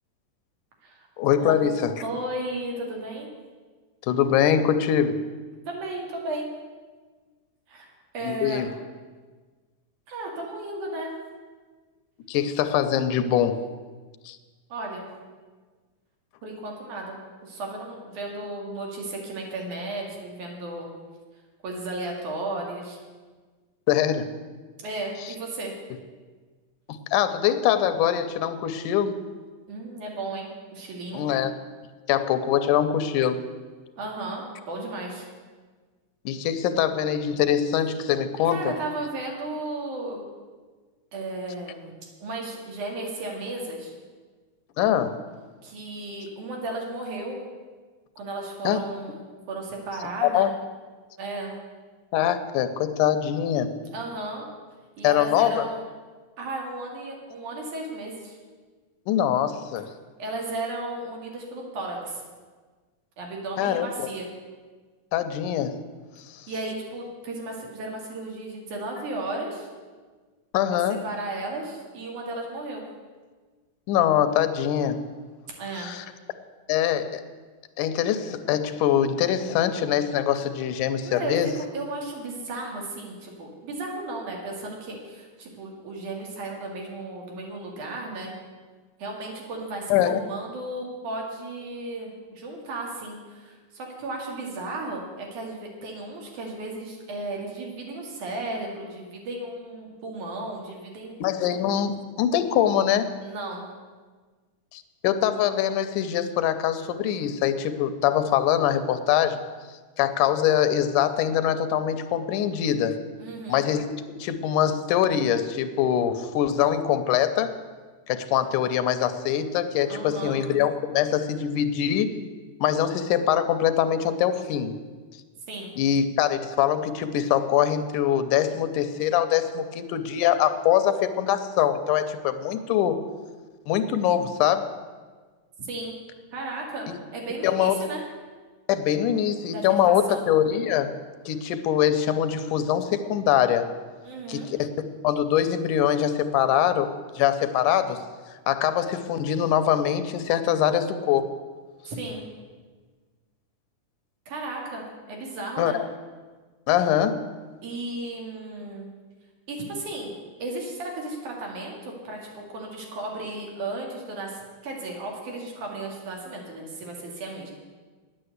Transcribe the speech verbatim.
Oi, Clarissa. Oi, tudo bem? Tudo bem contigo? Também, tô bem. E É... aí, Ah, tamo indo, né? o que que você está fazendo de bom? Olha, por enquanto nada. Só vendo, vendo notícia aqui na internet, vendo coisas aleatórias. Sério? É, e você? Ah, tô deitado agora, ia tirar um cochilo. Hum, é bom, hein? Um chilinho. Não é. Daqui a pouco eu vou tirar um cochilo. Aham, bom demais. E o que que você tá vendo aí de interessante que você me Cara, eu conta? tava vendo é, umas gêmeas siamesas Ah, que uma delas morreu quando elas ah, foram, foram separadas. É, caraca, coitadinha. aham. E Era elas nova? eram. Ah, um ano e, um ano e seis meses. Nossa, Elas eram unidas pelo tórax, abdômen e caramba, bacia. tadinha. E aí, tipo, fez uma, fizeram uma cirurgia de dezenove horas pra Aham, separar elas e uma delas morreu. não, tadinha. É. É, é, interessa- é tipo interessante, né, esse negócio de gêmeos Pois é, eu fico, siameses. eu acho bizarro assim, tipo, bizarro não, né? Pensando que, tipo, os gêmeos saíram do mesmo, do mesmo lugar, né? Realmente, quando vai se É. formando, pode juntar, assim. Só que o que eu acho bizarro é que às ve- tem uns que às vezes é, eles dividem o cérebro, dividem um pulmão, dividem. Mas aí não, não tem como, né? Não. Eu tava lendo esses dias por acaso sobre isso. Aí, tipo, tava falando na reportagem que a causa exata ainda não é totalmente compreendida. Mas Uhum. existe, tipo, umas teorias, tipo, fusão incompleta, que é, tipo, uma teoria mais aceita, que é, tipo assim, o Aham. embrião começa a se dividir, mas não se separa completamente até o fim. Sim. E, cara, eles falam que, tipo, isso ocorre entre o décimo terceiro ao décimo quinto dia após a fecundação. Então, é, tipo, é muito, muito novo, sabe? Sim. Caraca, é E bem no tem início, uma, né? é bem no início. E Da tem uma outra gestação. teoria que, tipo, eles chamam de fusão secundária, que Uhum. é tipo, quando dois embriões já separaram, já separados, acaba se fundindo novamente em certas áreas do corpo. Sim. Caraca, é bizarro, né? Ah, aham. E, hum, e tipo assim, existe, será que existe tratamento para, tipo, quando descobre antes do nascimento? Quer dizer, óbvio que eles descobrem antes do nascimento, né? Se vai ser ciamite.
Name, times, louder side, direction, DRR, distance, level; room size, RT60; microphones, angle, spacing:
voice 1, 1.2-1.9 4.1-5.2 8.2-8.7 12.3-13.6 14.3-14.4 23.9-24.3 25.2-25.3 27.1-29.2 31.1-31.5 32.1-33.4 36.3-38.7 44.8-45.1 48.6-48.8 50.2-50.5 52.1-53.7 55.0-55.7 59.1-59.9 63.6-63.9 65.1-65.7 66.3-66.5 70.5-71.0 73.9-75.0 75.8-76.1 76.7-77.2 77.8-81.5 89.9-90.2 101.2-103.1 104.7-109.4 110.0-113.0 113.5-113.9 114.2-117.5 118.1-122.1 122.6-124.7 125.8-133.0 133.7-134.7 137.4-137.7 138.7-140.9 141.3-143.7 144.3-144.7 145.0-148.0 148.5-151.3 155.6-155.7 156.7-157.2, left 10 dB, 90° left, 10 dB, 2.3 m, -23 dB
voice 2, 2.0-3.3 5.7-6.5 7.7-7.9 8.1-8.7 10.1-11.1 14.7-15.1 16.4-20.9 21.6-23.0 24.8-25.7 29.7-31.3 34.0-35.3 38.5-40.3 41.1-43.9 45.6-47.4 48.2-50.5 51.2-51.5 53.9-54.5 55.0-55.8 56.4-58.4 60.2-62.2 63.2-64.3 66.5-69.7 70.7-72.8 75.6-75.9 81.0-88.3 89.0-101.2 103.2-103.7 113.2-113.6 119.9-120.4 125.5-125.7 135.6-136.0 136.3-138.0 139.5-140.2 144.0-144.5 151.9-152.3 154.3-155.8 157.6-158.9 159.5-160.1 160.4-167.5, right 2 dB, 75° right, 0 dB, 3.6 m, -34 dB
10.0 x 8.7 x 8.0 m, 1.4 s
omnidirectional pair, 3.5 m